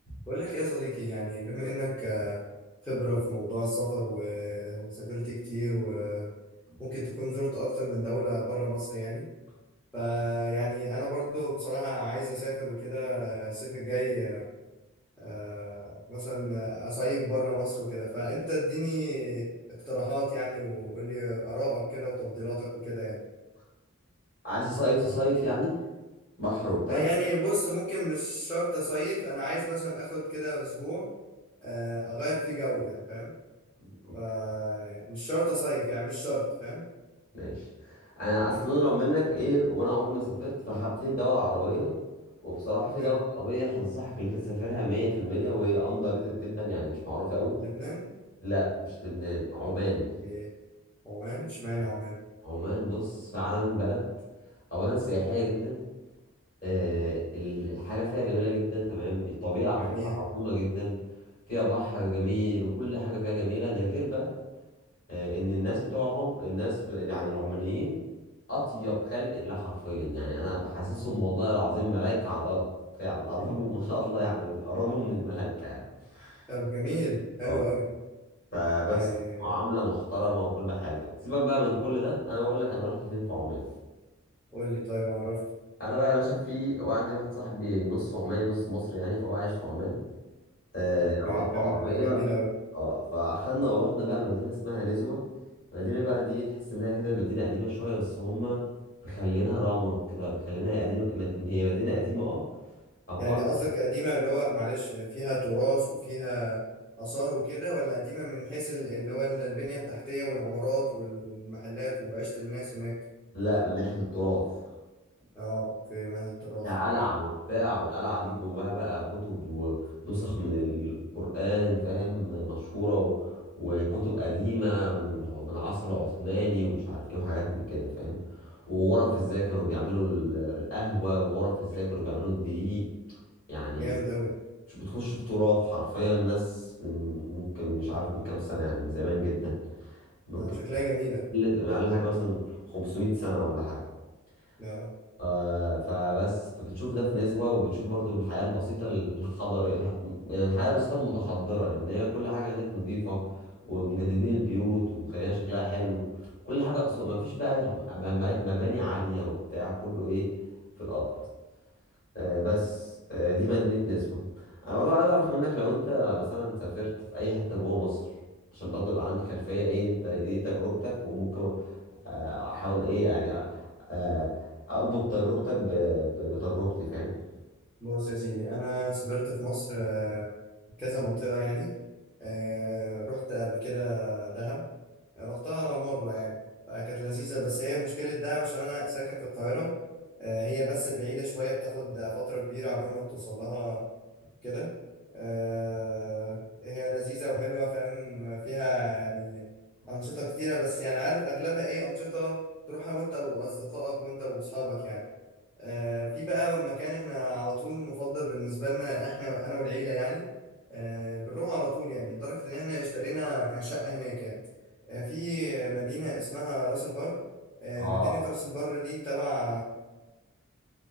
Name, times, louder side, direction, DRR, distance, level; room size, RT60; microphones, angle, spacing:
voice 1, 0.3-2.4 2.8-6.3 6.8-9.3 9.9-14.4 15.2-19.4 19.8-23.2 26.9-31.1 31.6-33.3 34.1-36.8 43.0-43.2 47.6-48.1 50.2-50.5 51.0-52.2 59.8-60.1 76.5-77.8 78.9-79.5 84.5-85.4 91.2-92.5 103.2-106.6 107.0-112.9 115.3-116.7 116.9-117.0 133.8-134.3 140.4-141.2 144.6-144.9 177.8-180.3 180.8-181.7 182.2-184.6 185.2-186.3 186.7-189.7 190.2-193.8 194.4-194.7 195.1-199.4 199.9-202.4 202.7-205.0 205.6-210.2 210.7-214.3 214.9-217.2 217.6-219.6, right 1 dB, 5° left, -13 dB, 0.6 m, -32 dB
voice 2, 24.4-25.7 26.4-27.0 37.3-41.9 42.4-47.5 48.4-50.1 52.4-54.0 54.7-55.8 56.6-61.0 61.5-64.3 65.1-68.0 68.5-72.6 73.0-75.8 76.1-76.4 77.4-77.6 78.5-79.1 79.4-83.6 85.8-90.0 90.7-92.2 92.7-95.2 95.7-98.6 99.0-102.5 103.1-103.4 113.3-114.4 116.6-119.8 120.0-132.8 133.5-133.9 134.7-139.9 140.3-140.5 141.3-143.8 145.2-153.2 153.6-156.0 156.4-160.3 160.7-161.1 162.1-164.2 164.6-168.0 168.5-171.5 172.0-174.3 174.7-177.1 217.8-218.1, equal, 40° left, -9 dB, 1.4 m, -30 dB
2.5 x 2.2 x 2.3 m, 1.1 s
head